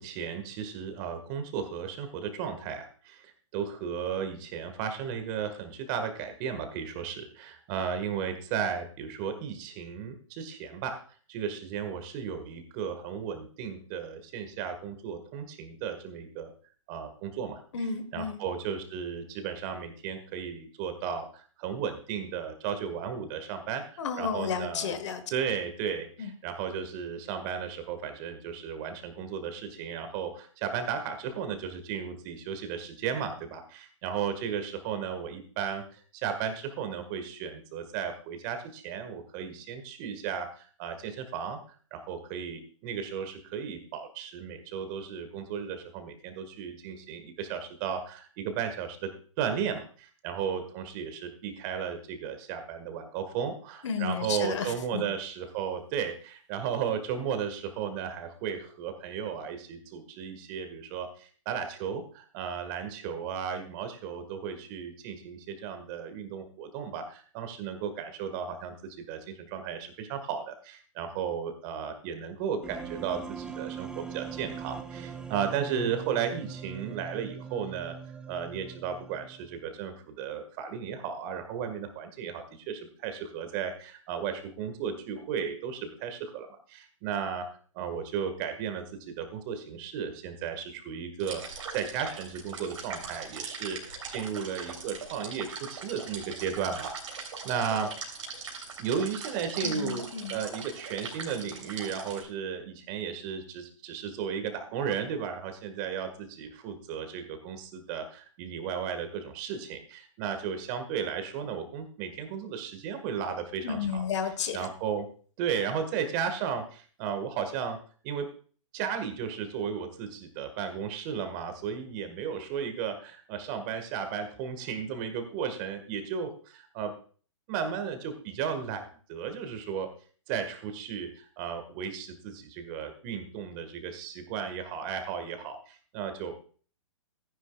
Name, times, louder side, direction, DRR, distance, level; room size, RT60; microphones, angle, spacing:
voice 1, 0.0-11.0 11.3-16.5 16.9-17.6 18.1-24.9 25.3-41.6 41.9-49.1 49.4-77.9 78.3-98.1 98.8-114.0 114.5-115.1 115.4-117.8 118.0-118.3 118.7-126.9 127.5-129.9 130.3-136.3, right 7 dB, 35° right, 8 dB, 1.7 m, -35 dB
voice 2, 17.7-18.4 24.0-25.2 26.2-26.3 53.8-55.1 99.6-100.4 113.6-114.7, left 6 dB, 60° left, 10 dB, 1.4 m, -32 dB
sound 1, 72.6-79.7, right 6 dB, 5° right, 0.6 m, -41 dB
sound 2, 91.2-102.3, right 5 dB, 65° right, 3.2 m, -40 dB
14.0 x 10.0 x 2.4 m, 0.42 s
hypercardioid pair, 135°, 17 cm